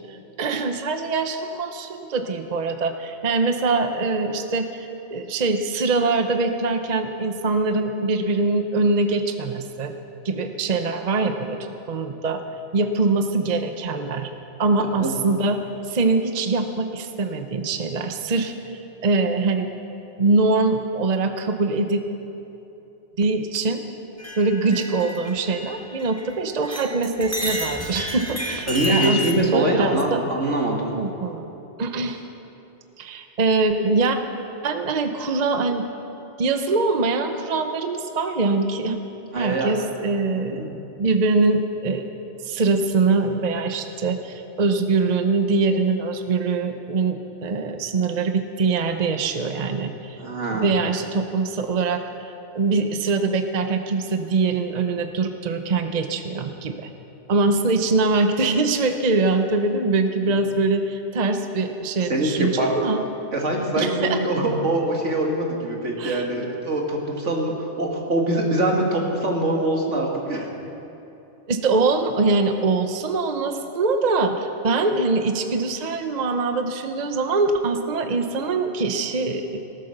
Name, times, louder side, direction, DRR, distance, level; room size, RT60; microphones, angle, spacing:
voice 1, 0.1-9.9 10.2-11.6 11.9-12.4 12.7-14.3 14.6-15.6 15.8-18.5 19.0-19.7 20.2-22.0 23.2-23.8 24.4-30.2 30.9-31.5 31.8-32.2 33.0-34.2 34.6-35.9 36.4-39.0 39.3-42.1 42.4-50.2 50.5-56.9 57.3-63.0 63.8-64.2 66.0-66.3 71.5-79.6, right 3 dB, 40° right, 6 dB, 0.9 m, -23 dB
sound 1, 24.2-26.3 26.6-29.3, left 1 dB, 15° left, 1.5 m, -30 dB
voice 2, 28.7-31.0 39.3-39.7 40.3-40.7 50.2-50.7 60.3-60.4 62.1-62.8 63.3-70.5, right 1 dB, 80° right, 0 dB, 2.5 m, -23 dB
18.0 x 12.0 x 6.6 m, 3.0 s
omnidirectional pair, 1.2 m